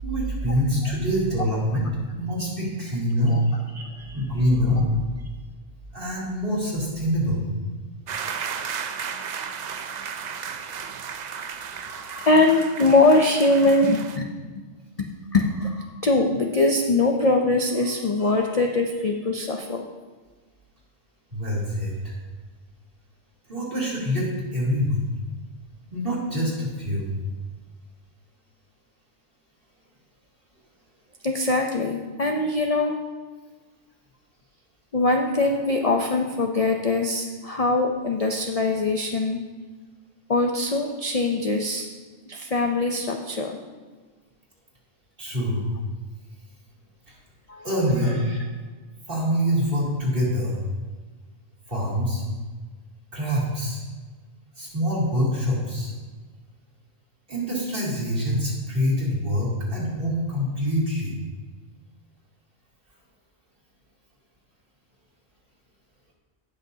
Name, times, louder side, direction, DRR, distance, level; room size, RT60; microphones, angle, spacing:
voice 1, 0.0-1.9 2.1-3.4 4.1-4.8 5.9-7.4 21.3-22.1 23.5-25.1 25.9-27.1 45.2-45.7 47.1-47.2 47.6-48.4 49.1-50.6 51.7-52.2 53.1-53.8 54.6-55.9 57.3-61.1, equal, 40° right, -6 dB, 3.0 m, -25 dB
voice 2, 3.3-4.3 11.9-14.5 15.0-19.8 31.2-33.0 34.9-39.4 40.3-41.9 42.3-43.6 47.5-47.7, left 2 dB, 40° left, 2 dB, 0.5 m, -22 dB
sound 1, 8.1-14.2, right 7 dB, 85° right, 0.3 m, -34 dB
18.0 x 6.3 x 2.8 m, 1.4 s
omnidirectional pair, 1.4 m